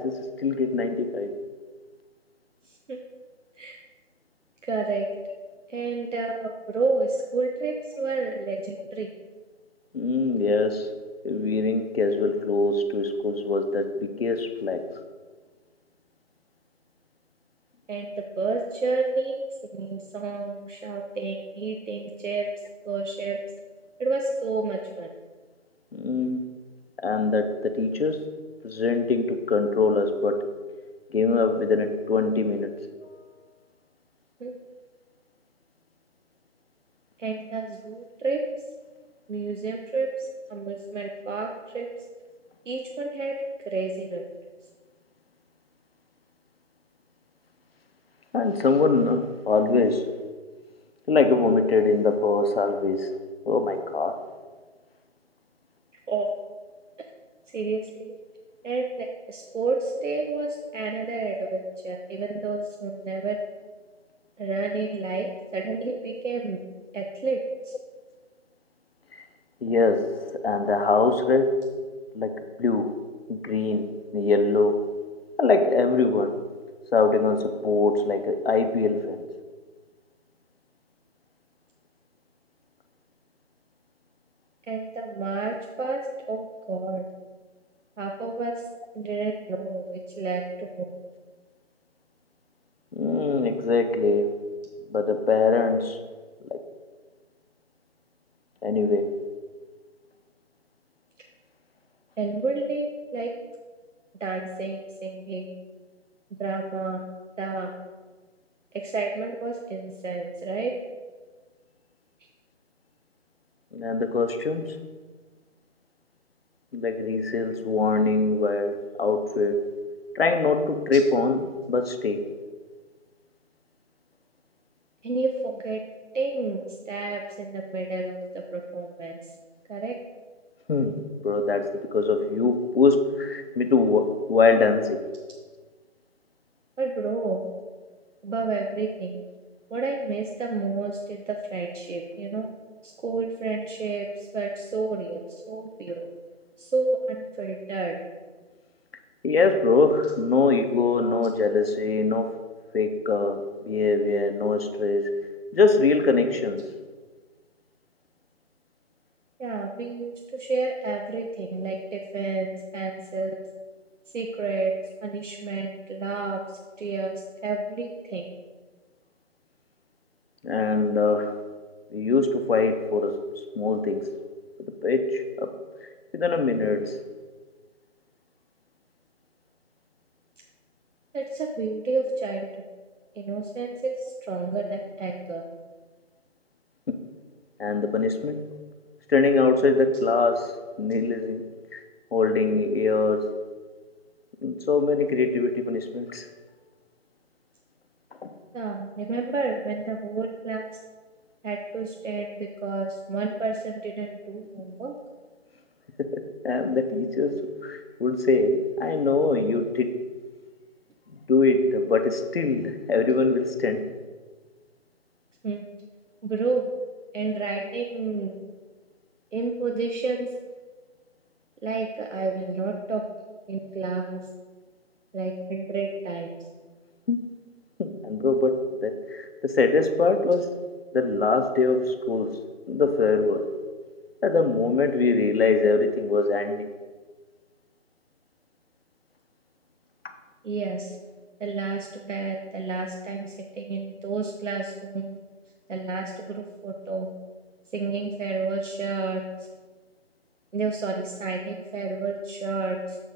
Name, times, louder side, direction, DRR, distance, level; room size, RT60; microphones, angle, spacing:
voice 1, 0.0-1.3 9.9-10.9 11.2-14.8 25.9-26.4 27.0-28.2 28.6-30.4 31.1-32.7 48.3-50.1 51.1-53.1 53.5-54.2 69.6-70.1 70.4-71.6 72.1-72.3 72.6-72.9 73.3-74.8 75.4-76.4 76.9-79.2 92.9-94.3 94.9-96.0 96.5-96.6 98.6-99.1 113.7-114.8 116.7-119.6 120.1-122.2 130.7-135.0 149.2-152.3 152.7-155.1 155.5-156.6 170.4-171.4 171.9-173.1 173.6-174.0 174.6-175.5 176.1-177.0 186.9-187.0 187.6-188.4 189.1-190.5 190.8-191.4 191.7-191.8 192.1-193.3 194.4-196.3 198.2-198.3 206.0-209.9 211.1-213.9 227.1-227.3 227.8-230.5 230.9-232.4 232.7-233.5 234.2-236.7, left 4 dB, 55° left, 8 dB, 0.7 m, -23 dB
voice 2, 4.6-5.1 5.7-9.1 17.9-19.4 19.7-22.5 22.8-23.4 24.0-25.1 34.4-34.6 37.2-38.4 39.3-41.5 41.7-41.9 42.7-43.3 43.7-44.2 56.1-56.3 57.5-58.1 58.6-63.4 64.4-66.6 66.9-67.7 84.7-86.0 86.3-87.0 88.0-88.6 88.9-90.9 102.2-103.3 104.2-105.5 106.4-107.1 107.4-107.7 108.7-110.7 125.0-125.8 126.1-129.2 129.7-130.0 136.8-137.5 138.2-139.2 139.7-142.5 142.8-146.0 146.6-147.9 159.4-163.4 164.1-164.7 165.0-166.4 166.8-168.3 181.1-182.5 183.1-185.4 198.5-200.8 201.4-204.9 215.4-215.7 216.2-216.7 217.1-218.4 219.3-220.3 221.6-223.0 223.5-224.3 225.1-226.3 240.4-241.0 241.4-245.2 245.7-247.1 247.7-249.2 250.5-253.0, right 3 dB, 80° right, 2 dB, 0.9 m, -30 dB
7.6 x 4.4 x 4.8 m, 1.3 s
figure-of-eight pair, 165°, 36 cm